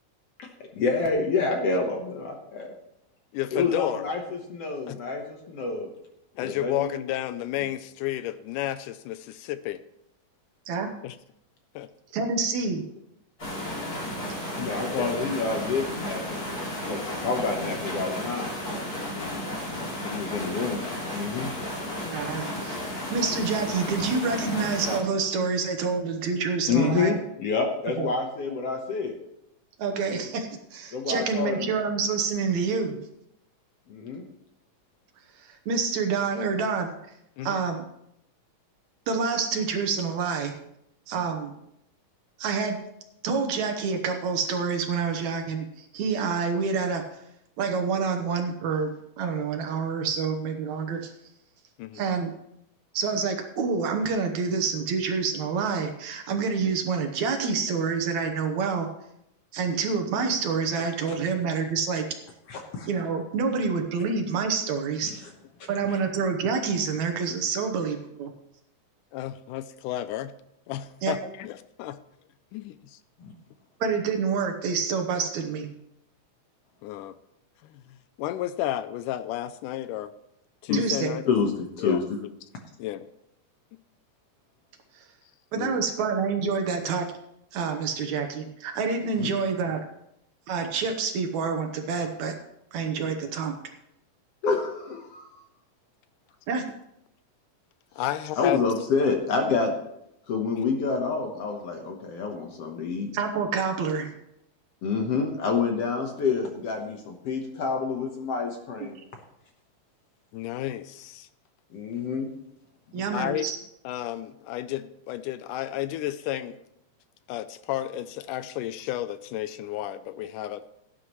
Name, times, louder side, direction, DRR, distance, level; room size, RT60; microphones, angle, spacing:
voice 1, 0.7-2.7 3.5-5.9 6.4-6.9 14.6-16.4 16.9-18.6 20.0-20.8 21.1-21.5 26.7-29.2 30.9-31.7 33.9-34.2 62.5-62.9 65.0-65.1 73.2-73.3 80.7-80.8 81.3-82.0 89.2-89.3 94.4-95.4 98.4-99.7 100.3-103.1 104.8-109.0 111.7-112.3 112.9-113.0, left 4 dB, 60° left, 3 dB, 1.8 m, -28 dB
voice 2, 3.3-4.1 4.9-5.0 6.4-9.8 11.0-11.2 11.8-11.9 14.9-15.2 19.1-19.5 25.4-25.5 37.4-37.6 51.8-52.0 69.1-70.3 70.7-72.0 72.5-73.0 76.8-77.1 77.6-80.1 80.6-81.3 81.8-82.0 82.8-83.1 85.6-85.8 98.0-98.6 110.3-111.3 113.1-113.5 113.8-116.6 117.3-120.6, left 13 dB, 80° left, 13 dB, 2.0 m, -32 dB
voice 3, 12.1-12.8 22.1-22.8 23.1-27.2 28.0-28.1 29.8-33.0 35.4-37.0 37.4-37.8 39.1-40.5 41.1-41.5 42.4-42.8 43.2-47.0 47.6-51.1 51.9-52.3 52.9-58.9 59.5-62.1 62.9-65.1 65.7-68.3 71.0-71.1 73.8-75.7 80.7-81.2 85.5-87.1 87.5-89.8 90.5-92.3 92.7-93.5 96.5-96.7 103.1-104.1 112.9-113.6, right 5 dB, 70° right, 5 dB, 2.2 m, -27 dB
sound 1, 13.4-25.0, left 1 dB, 30° left, 3.5 m, -33 dB
17.0 x 9.8 x 3.1 m, 0.81 s
omnidirectional pair, 3.8 m